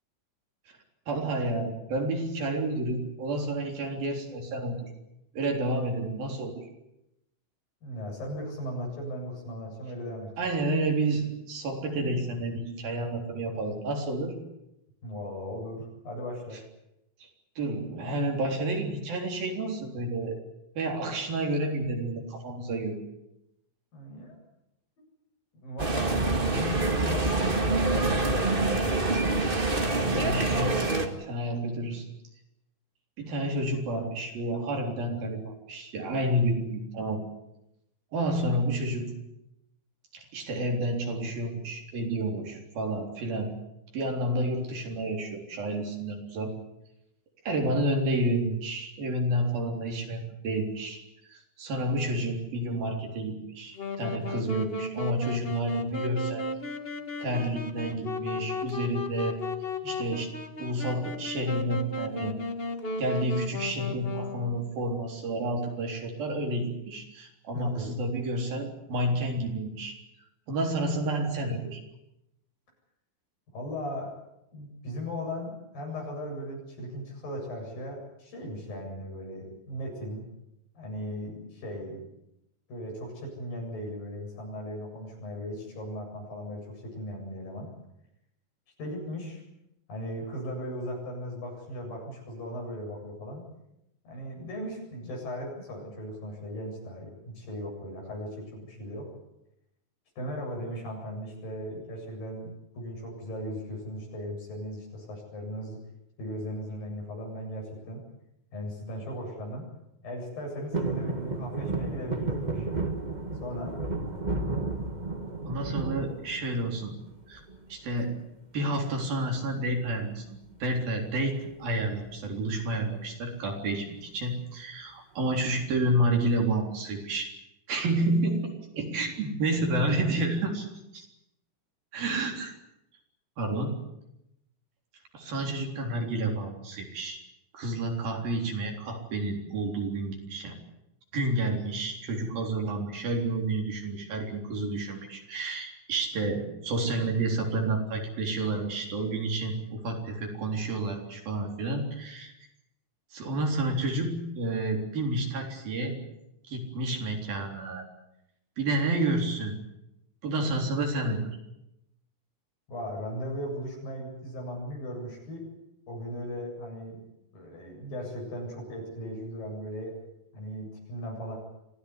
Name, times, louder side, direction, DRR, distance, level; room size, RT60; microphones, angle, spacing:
voice 1, 1.1-4.9 5.3-6.7 10.4-14.4 17.2-17.3 17.6-20.4 20.8-23.0 29.8-30.8 31.0-32.1 33.2-37.2 38.1-39.1 40.1-43.5 43.9-46.5 47.4-51.0 51.3-56.5 57.2-59.4 59.8-60.3 60.6-62.3 63.0-70.0 70.5-71.8 115.4-117.0 117.3-117.4 117.7-118.2 118.5-127.3 127.7-130.7 130.9-131.1 131.9-132.5 133.4-133.7 135.1-137.2 137.5-140.6 141.1-152.3 153.1-156.0 156.5-157.8 158.6-159.6 160.2-161.2, right 1 dB, 75° right, 2 dB, 5.6 m, -30 dB
voice 2, 7.8-10.3 15.0-16.6 23.9-24.4 25.5-29.3 67.5-68.0 73.5-74.1 74.5-80.3 80.8-82.0 82.7-87.7 88.8-89.4 89.9-93.4 94.0-99.1 100.2-105.8 106.2-108.0 108.5-109.7 110.0-112.7 113.4-113.7 129.5-130.1 162.7-165.4 165.9-167.1 167.3-169.9 170.3-171.4, equal, 70° left, 0 dB, 9.8 m, -37 dB
sound 1, 25.8-31.1, right 2 dB, 20° right, 1.4 m, -26 dB
Wind instrument woodwind instrument, 53.8-64.7, left 2 dB, 40° left, 0.8 m, -35 dB
sound 2, 110.7-116.9 117.3-117.9 119.2-119.6 119.9-120.0 120.3-120.6 121.4-122.3 122.8-122.9, right 3 dB, 40° right, 0.5 m, -33 dB
25.5 x 17.0 x 9.8 m, 0.86 s
omnidirectional pair, 4.2 m